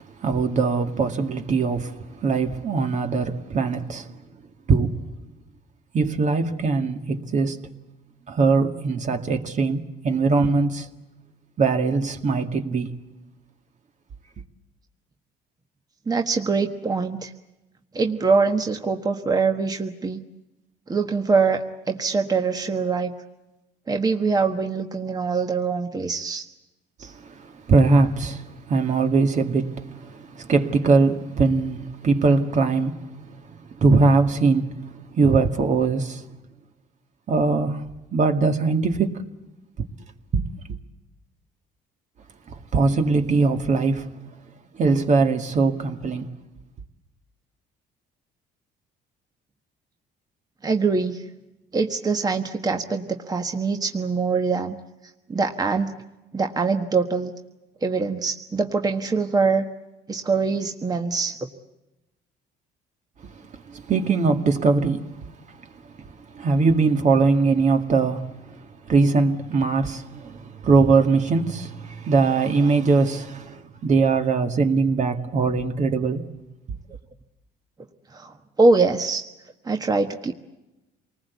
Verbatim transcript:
about the possibility of life on other planets too. If life can exist here in such extreme environments, where else might it be? That's a great point. It broadens the scope of where we should be looking for extraterrestrial life. Maybe we have been looking in all the wrong places. Perhaps I'm always a bit skeptical when people claim to have seen U F Os, uh, but the scientific possibility of life elsewhere is so compelling. Agree. It's the scientific aspect that fascinates me more than the an- the anecdotal evidence. The potential for discovery is immense. Speaking of discovery, have you been following any of the recent Mars rover missions? The images they are uh, sending back are incredible. Oh yes, I try to keep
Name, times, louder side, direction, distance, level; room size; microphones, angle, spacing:
voice 1, 0.2-4.1 4.7-4.9 5.9-7.6 8.3-10.9 11.6-12.9 27.0-33.0 33.8-34.7 35.1-36.2 37.3-37.8 38.1-39.2 40.3-40.4 42.7-44.1 44.8-46.3 63.7-65.1 66.3-68.3 68.9-76.2, right 4 dB, 45° right, 2.0 m, -21 dB
voice 2, 16.1-17.3 17.9-20.2 20.9-23.1 23.9-26.4 50.6-51.2 51.7-54.8 55.3-55.9 56.3-57.3 57.8-59.7 60.1-61.3 78.1-79.2 79.6-80.3, right 4 dB, 20° right, 1.3 m, -23 dB
28.0 x 20.0 x 8.3 m
cardioid pair, 110°, 17 cm